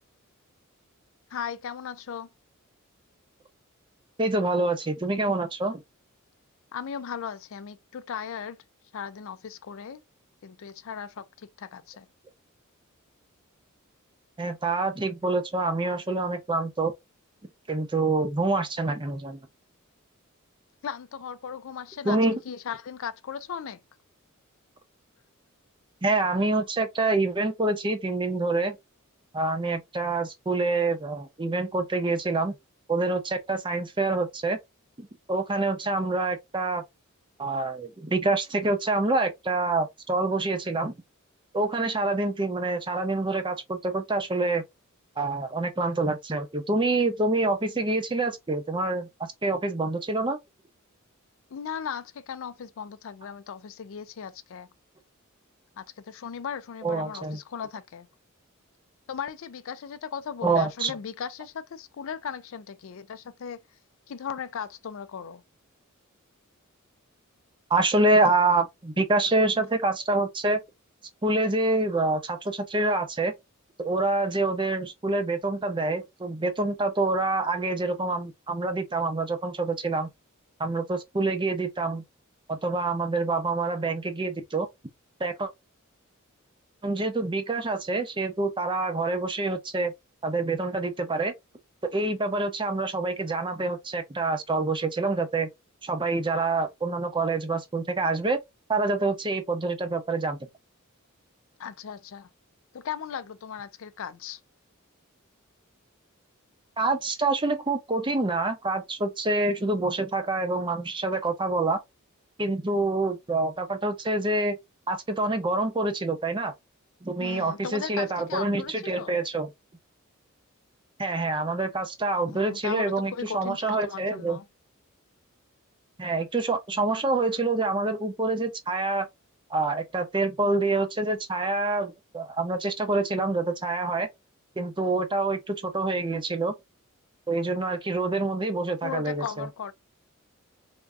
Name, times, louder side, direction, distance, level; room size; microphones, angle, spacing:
voice 1, 1.3-2.3 6.7-8.6 8.9-10.0 10.4-12.1 20.8-22.2 22.5-23.8 51.5-54.7 55.8-58.1 59.1-63.6 64.1-65.4 101.6-102.3 102.7-104.4 117.2-119.2 122.3-124.4 138.8-139.7, left 7 dB, 70° left, 0.4 m, -37 dB
voice 2, 4.2-5.8 14.4-16.9 17.7-19.4 22.0-22.4 26.0-28.8 29.3-32.5 32.9-34.6 35.0-36.8 37.4-40.9 41.5-44.6 45.2-50.4 56.8-57.4 60.4-60.9 67.7-70.6 71.2-73.3 73.8-80.1 80.6-82.0 82.5-84.7 85.2-85.5 86.8-89.9 90.2-91.3 91.9-95.5 95.8-98.4 98.7-100.4 106.8-111.8 112.4-114.6 114.9-116.5 117.0-119.5 121.0-124.4 126.0-129.1 129.5-134.1 134.6-136.5 137.3-139.5, right 2 dB, 25° right, 0.7 m, -26 dB
3.4 x 2.6 x 2.4 m
head